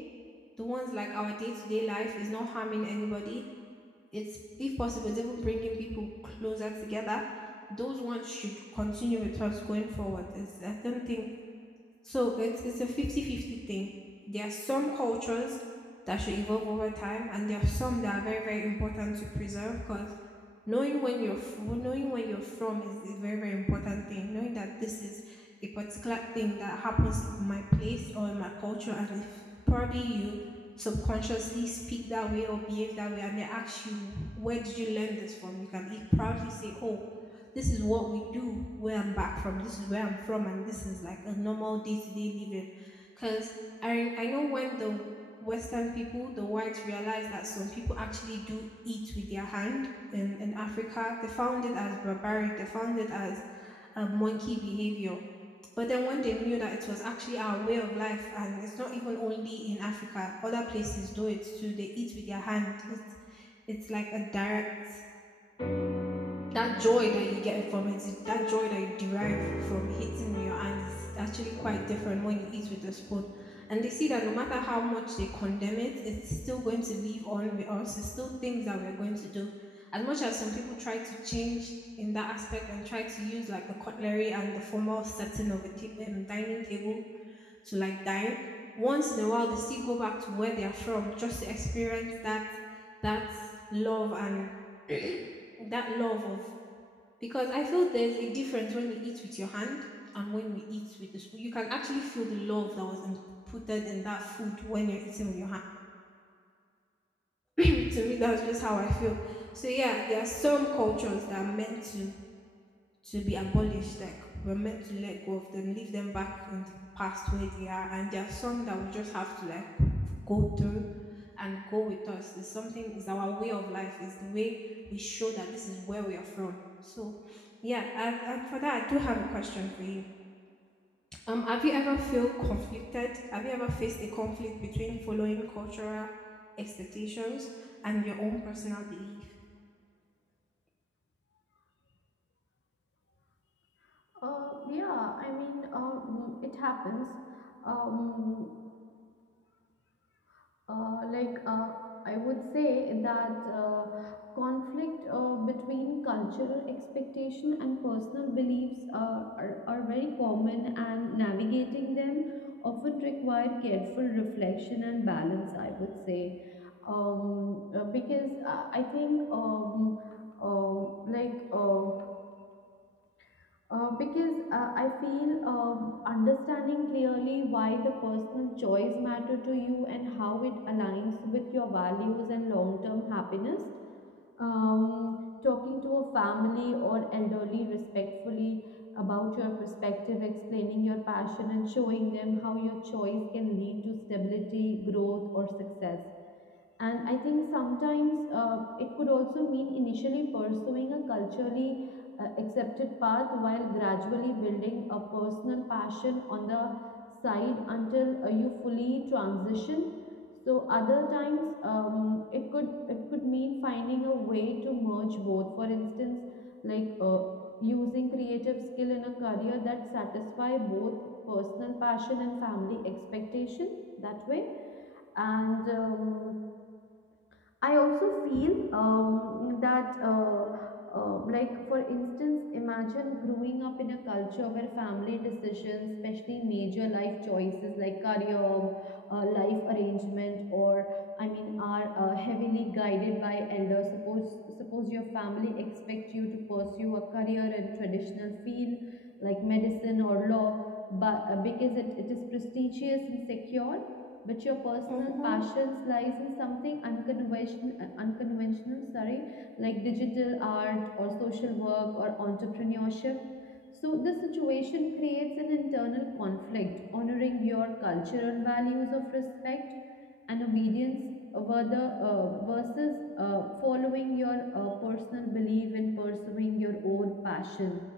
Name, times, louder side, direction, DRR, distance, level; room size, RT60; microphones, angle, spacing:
voice 1, 0.6-3.4 4.1-4.3 4.6-11.3 12.0-13.9 14.3-15.6 16.1-20.1 20.7-25.5 25.7-30.4 30.8-37.0 37.3-43.5 43.8-45.1 45.4-49.9 50.1-55.2 55.8-63.0 63.3-64.6 66.5-81.7 82.0-87.0 87.3-88.3 88.8-92.5 92.7-93.2 93.7-94.5 94.9-95.3 95.6-96.5 97.3-99.8 100.1-103.2 103.5-105.6 107.6-112.1 113.0-119.9 120.3-120.8 121.2-130.0 131.3-136.1 136.6-139.3 254.9-255.4, equal, 5° left, -2 dB, 0.5 m, -33 dB
sound 1, 65.6-74.3, left 1 dB, 30° left, 1.5 m, -38 dB
voice 2, 144.2-147.1 147.6-148.5 150.7-151.8 152.0-162.2 162.6-166.3 166.8-169.9 170.4-171.9 173.7-183.6 184.4-188.6 189.0-195.5 195.8-196.0 196.8-201.8 202.2-206.7 207.2-209.9 210.5-216.2 216.6-217.3 217.6-221.0 221.3-224.5 225.1-226.4 227.6-244.3 244.7-248.8 249.2-250.6 250.9-253.8 254.2-259.2 259.6-263.2 263.8-269.6 270.3-271.0 271.3-277.8, left 2 dB, 90° left, 7 dB, 0.8 m, -31 dB
21.5 x 7.2 x 2.6 m, 2.3 s
head